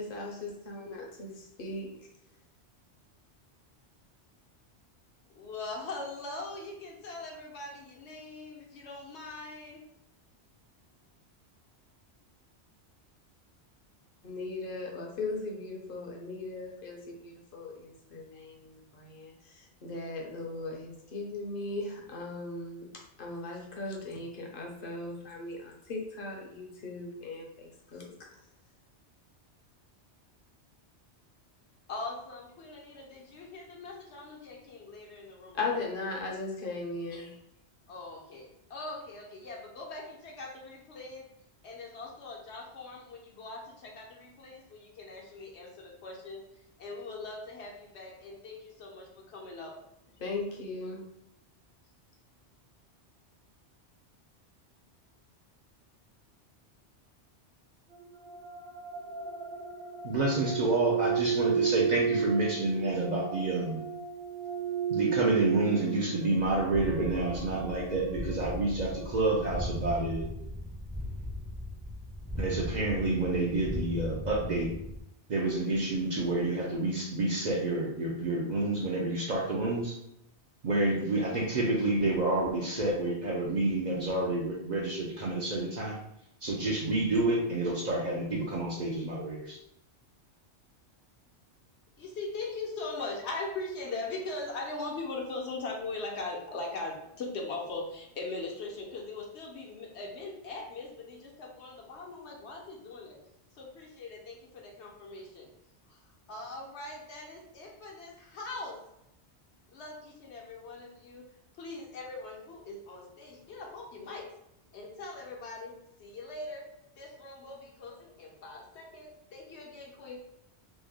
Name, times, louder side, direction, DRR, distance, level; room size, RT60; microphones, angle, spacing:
voice 1, 0.0-1.9 14.2-22.9 23.2-28.1 35.5-37.4 50.2-51.0, left 3 dB, 55° left, -1 dB, 0.8 m, -38 dB
voice 2, 5.3-9.8 31.9-35.6 37.9-41.2 41.6-46.4 46.8-49.7 92.0-103.2 103.6-105.5 105.9-106.0 106.3-108.8 109.7-111.2 111.5-114.3 114.7-116.6 117.0-120.2, left 3 dB, 75° left, -1 dB, 1.0 m, -41 dB
sound 1, 57.9-69.8, right 7 dB, 85° right, 1.0 m, -33 dB
voice 3, 60.0-63.8 64.9-70.3 72.4-74.7 75.3-80.0 80.6-86.0 86.4-89.6, right 2 dB, 50° right, -2 dB, 0.6 m, -29 dB
sound 2, 66.3-75.0, left 1 dB, 15° left, 0.3 m, -38 dB
3.1 x 2.1 x 3.5 m, 0.80 s
omnidirectional pair, 1.2 m